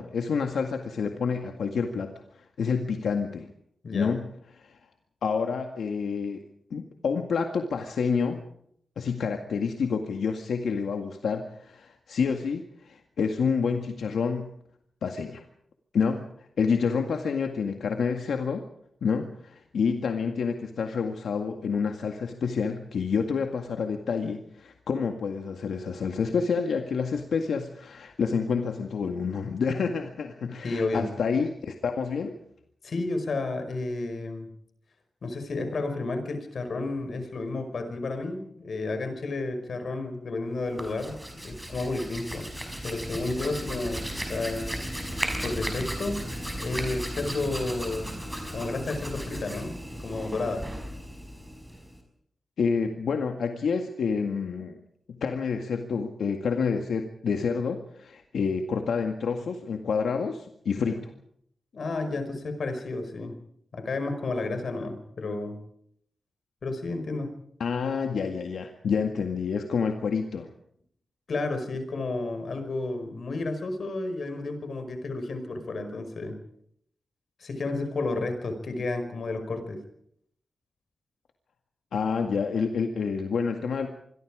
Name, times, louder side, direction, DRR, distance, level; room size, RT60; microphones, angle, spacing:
voice 1, 0.0-3.5 3.9-4.2 4.5-4.8 5.2-6.4 6.7-8.4 9.0-14.5 15.0-15.4 15.9-16.2 16.6-18.6 19.0-32.4 52.6-54.8 55.1-61.1 67.6-70.5 81.9-83.9, left 5 dB, 85° left, 5 dB, 1.9 m, -28 dB
voice 2, 30.6-31.1 32.8-34.5 35.2-42.5 42.8-44.7 45.4-46.2 46.6-48.2 48.5-50.6 60.8-61.0 61.7-63.4 63.7-65.6 66.6-67.4 71.3-76.4 77.4-79.8, left 2 dB, 55° left, 7 dB, 5.2 m, -31 dB
Hands, 40.6-52.0, equal, 5° right, 5.6 m, -35 dB
26.0 x 23.0 x 5.0 m, 0.68 s
wide cardioid pair, 135°, 0 cm